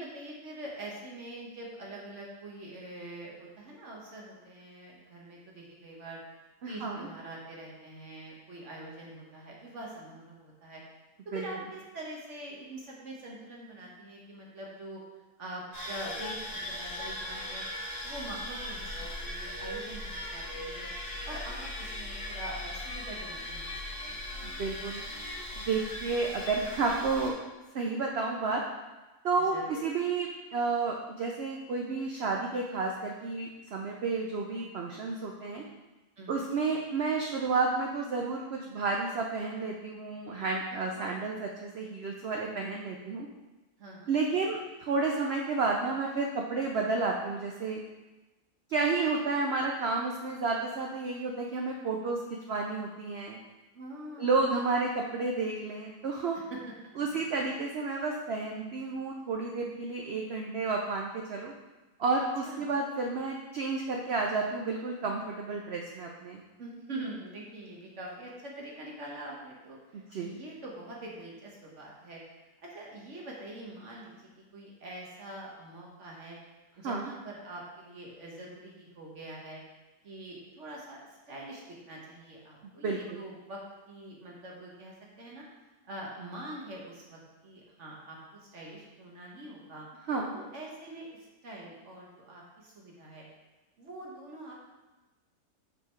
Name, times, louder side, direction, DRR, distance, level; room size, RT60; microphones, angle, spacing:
voice 1, 0.0-6.2 6.7-10.8 11.3-15.0 15.4-17.6 18.0-20.9 21.3-23.9 24.3-24.4 29.4-29.8 36.2-36.5 41.0-41.1 43.8-44.1 53.7-54.4 56.5-56.6 62.4-62.7 66.6-72.2 72.6-76.4 76.8-79.6 80.0-83.6 83.9-85.4 85.8-89.9 90.3-93.2 93.8-94.5, right 1 dB, 50° right, -2 dB, 1.2 m, -44 dB
voice 2, 6.6-7.1 11.3-11.4 24.4-25.0 25.6-27.3 27.7-28.6 29.2-35.6 36.3-43.3 44.1-47.8 48.7-52.2 52.5-53.4 54.2-56.4 57.0-61.5 62.0-66.4 70.1-70.4 76.8-77.1 82.8-83.2 90.1-90.4, right 4 dB, 90° right, 1 dB, 0.5 m, -31 dB
sound 1, 15.7-27.3, left 1 dB, 35° left, 1.8 m, -39 dB
5.3 x 4.7 x 4.5 m, 1.1 s
omnidirectional pair, 1.8 m